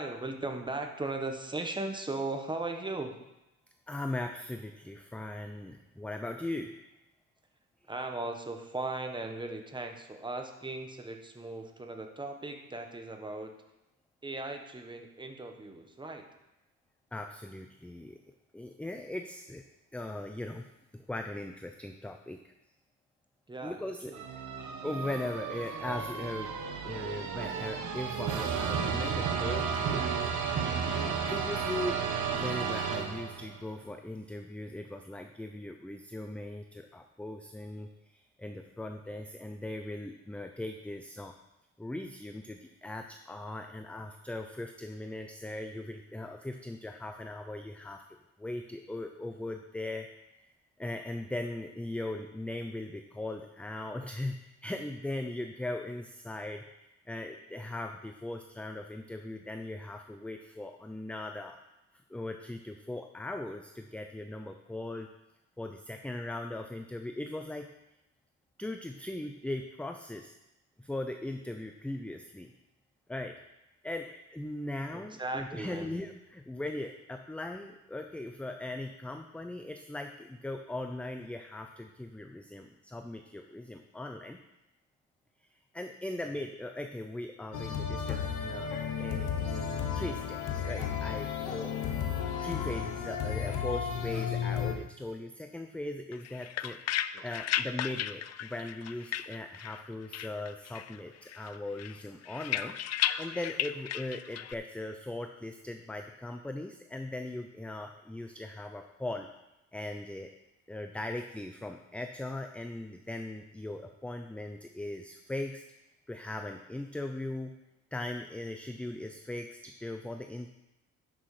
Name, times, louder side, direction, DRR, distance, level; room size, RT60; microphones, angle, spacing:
voice 1, 0.0-3.2 7.9-13.5 14.2-16.3 23.5-23.8 24.1-24.3 74.9-75.9 97.1-97.2, right 2 dB, 15° right, 4 dB, 1.3 m, -37 dB
voice 2, 3.9-6.7 17.1-18.2 18.5-19.6 19.9-20.7 20.9-22.5 23.6-24.1 24.8-26.5 26.8-30.1 30.9-32.0 32.3-41.3 41.8-50.1 50.4-50.5 50.8-61.6 62.1-65.1 65.6-67.7 68.6-70.3 70.8-72.5 73.1-73.4 73.8-84.4 85.7-88.7 89.0-91.7 92.4-96.8 97.2-102.8 103.2-109.3 109.7-110.3 110.7-115.6 116.1-117.5 117.9-120.5, left 1 dB, 5° left, 5 dB, 0.6 m, -39 dB
sound 1, 24.1-33.6, right 6 dB, 70° right, 1.3 m, -33 dB
sound 2, 87.5-94.7, left 7 dB, 85° left, 1.4 m, -33 dB
sound 3, 96.1-99.9 100.1-101.0 101.3-104.5, left 11 dB, 55° left, 0.5 m, -35 dB
10.0 x 6.3 x 5.0 m, 0.93 s
cardioid pair, 90°, 30 cm